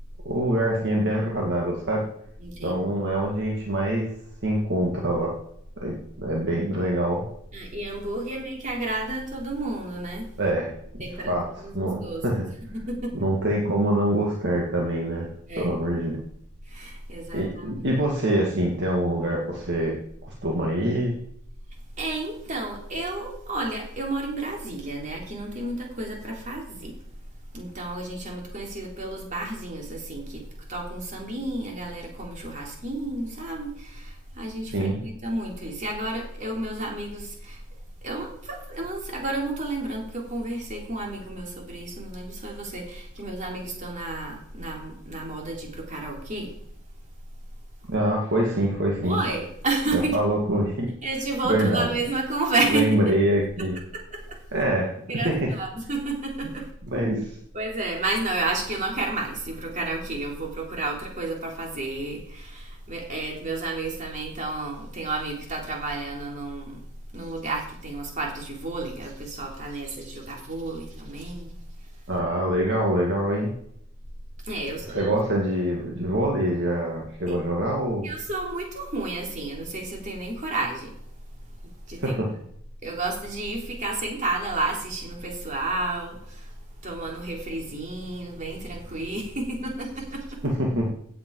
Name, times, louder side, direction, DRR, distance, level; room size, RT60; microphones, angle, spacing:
voice 1, 0.2-2.0 2.6-4.1 4.4-5.4 5.8-7.2 10.4-10.7 11.1-11.5 11.7-12.4 13.1-15.3 15.6-16.2 17.3-19.9 20.2-21.2 34.7-35.0 47.9-49.2 49.9-50.9 51.4-51.9 52.7-53.8 54.5-55.5 56.9-57.4 72.1-73.5 74.8-78.1 82.0-82.3 90.4-90.9, right 1 dB, 55° right, -2 dB, 2.2 m, -25 dB
voice 2, 2.4-2.8 7.5-10.3 11.0-11.3 11.6-12.2 12.7-13.1 15.5-15.7 16.7-17.7 22.0-26.9 27.5-30.4 30.7-37.6 38.0-46.5 49.0-50.2 51.0-52.8 53.9-54.4 55.1-56.6 57.5-66.8 67.1-71.5 74.5-75.1 77.3-77.4 78.0-80.9 81.9-82.2 82.8-86.2 86.8-90.4, right 2 dB, 35° right, 0 dB, 3.5 m, -31 dB
16.5 x 8.8 x 4.8 m, 0.71 s
head